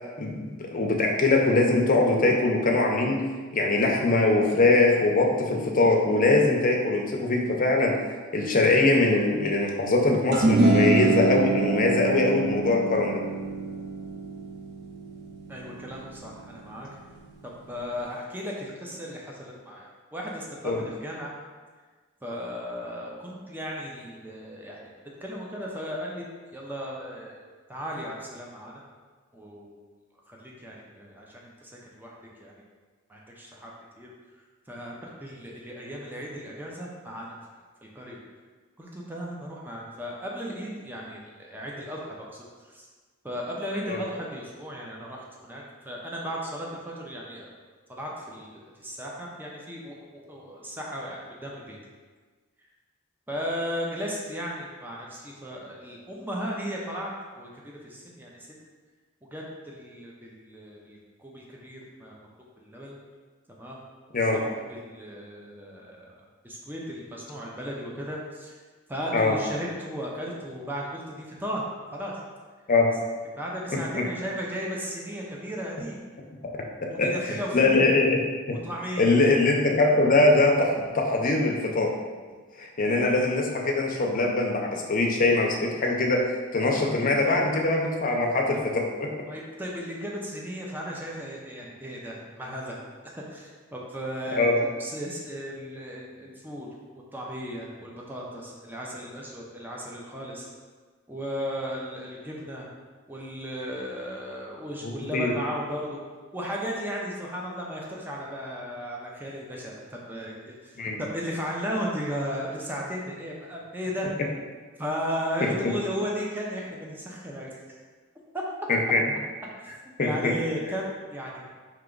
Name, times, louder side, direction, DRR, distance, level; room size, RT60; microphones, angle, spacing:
voice 1, 0.2-3.2 3.5-7.9 8.3-13.2 20.6-20.8 43.9-44.0 64.1-64.4 69.1-69.4 72.7-72.9 74.0-74.1 76.6-77.1 77.5-78.2 78.5-78.6 79.0-81.9 82.6-86.2 86.5-89.1 94.3-94.6 104.8-105.3 110.8-111.0 115.4-115.7 118.7-119.1 120.0-120.3, left 2 dB, 45° left, 1 dB, 0.6 m, -22 dB
sound 1, 10.3-16.9, right 2 dB, 50° right, 0.5 m, -25 dB
voice 2, 15.5-16.9 17.4-21.3 22.2-24.8 25.2-26.2 26.5-27.4 27.7-28.7 29.3-29.8 30.3-32.5 33.1-33.7 34.0-34.1 34.7-37.4 37.8-38.2 38.8-42.9 43.2-47.5 47.9-51.8 53.3-57.5 57.8-58.5 59.3-62.1 62.6-62.9 63.5-63.8 64.1-64.4 64.7-66.2 66.4-68.6 68.9-71.7 71.9-72.2 73.4-76.0 76.9-78.0 78.5-79.4 89.3-92.8 93.0-96.7 97.1-100.5 101.1-102.7 103.1-106.0 106.3-109.8 110.1-114.1 114.8-117.5 118.3-118.4 120.0-121.4, equal, 10° right, -3 dB, 0.6 m, -35 dB
4.6 x 2.9 x 3.8 m, 1.4 s
head